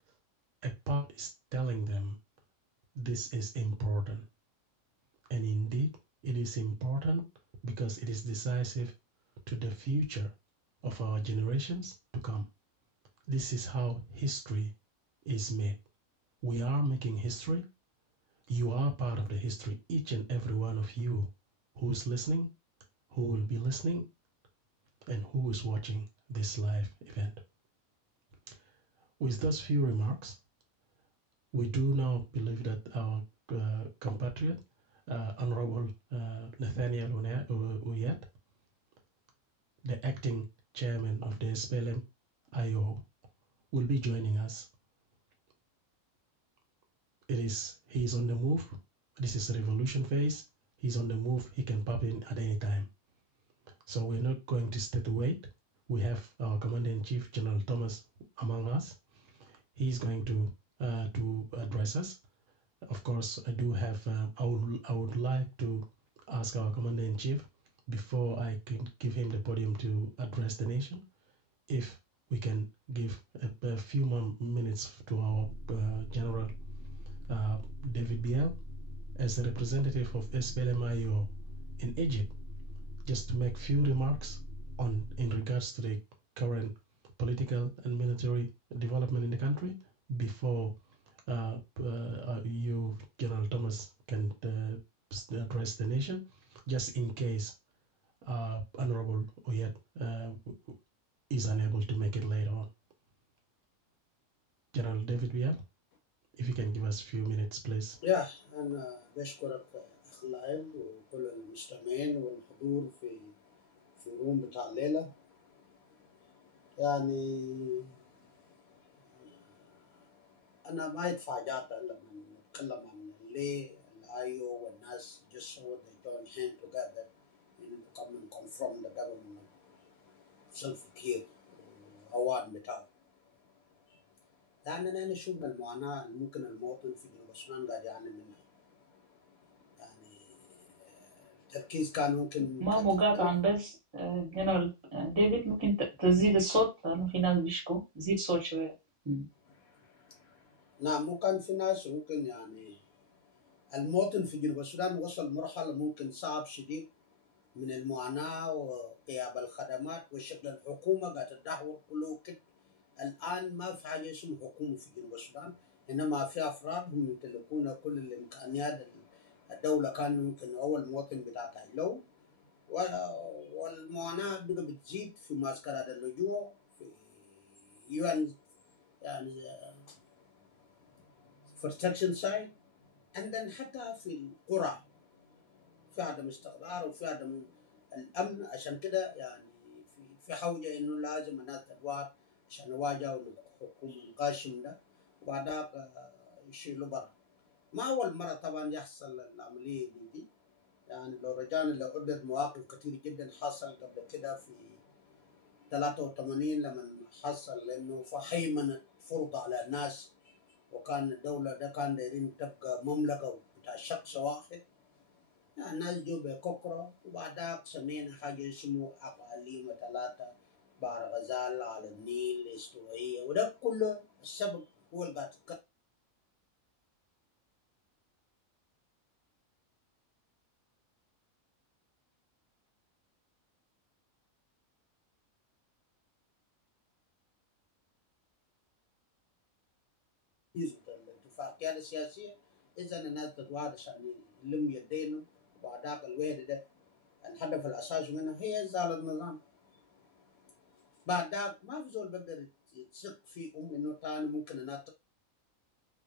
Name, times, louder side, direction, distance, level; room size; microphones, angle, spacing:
voice 1, 0.6-2.2 2.9-4.2 5.3-5.9 6.2-7.2 7.6-8.9 9.5-10.3 10.8-11.9 12.2-12.4 13.3-14.7 15.3-15.7 16.4-17.6 18.5-21.3 21.8-22.5 23.1-24.0 25.1-26.0 26.3-27.3 28.5-28.6 29.2-30.3 31.5-33.2 33.5-34.5 35.1-38.1 39.8-40.4 40.7-42.0 42.5-43.0 43.7-44.7 47.3-48.8 49.2-50.4 50.8-52.9 53.9-55.3 55.9-58.0 58.4-58.9 59.4-60.5 60.8-62.1 62.9-65.8 66.3-67.5 67.9-71.0 71.7-72.0 72.3-76.5 77.3-78.5 79.2-81.3 81.8-82.2 83.0-84.4 84.8-86.0 86.4-86.7 87.2-89.7 90.1-90.7 91.3-94.8 95.1-96.2 96.5-97.5 98.2-99.7 99.9-100.4 101.3-102.7 104.7-105.6 106.4-108.0, right 3 dB, 70° right, 0.9 m, -33 dB
sound 1, 75.3-85.3, left 1 dB, 30° left, 0.5 m, -42 dB
voice 2, 108.0-127.1 127.6-132.9 133.9-134.0 134.6-138.6 139.8-142.8 143.1-143.3 149.5-152.8 153.7-156.9 157.5-162.3 163.0-165.6 165.8-172.1 172.7-178.3 179.0-180.3 180.9-182.5 183.1-184.8 185.3-185.4 185.9-187.6 187.9-192.1 192.5-194.8 195.2-197.1 197.7-200.3 200.9-210.3 210.7-213.4 213.6-214.6 215.6-220.3 220.8-224.6 224.9-225.4 240.5-242.3 242.8-245.3 245.6-246.6 247.2-249.4 251.1-252.5 252.7-254.9, left 6 dB, 85° left, 1.0 m, -37 dB
voice 3, 142.6-143.6 143.9-148.7 149.1-149.3, right 2 dB, 25° right, 0.6 m, -28 dB
2.4 x 2.0 x 2.5 m
omnidirectional pair, 1.5 m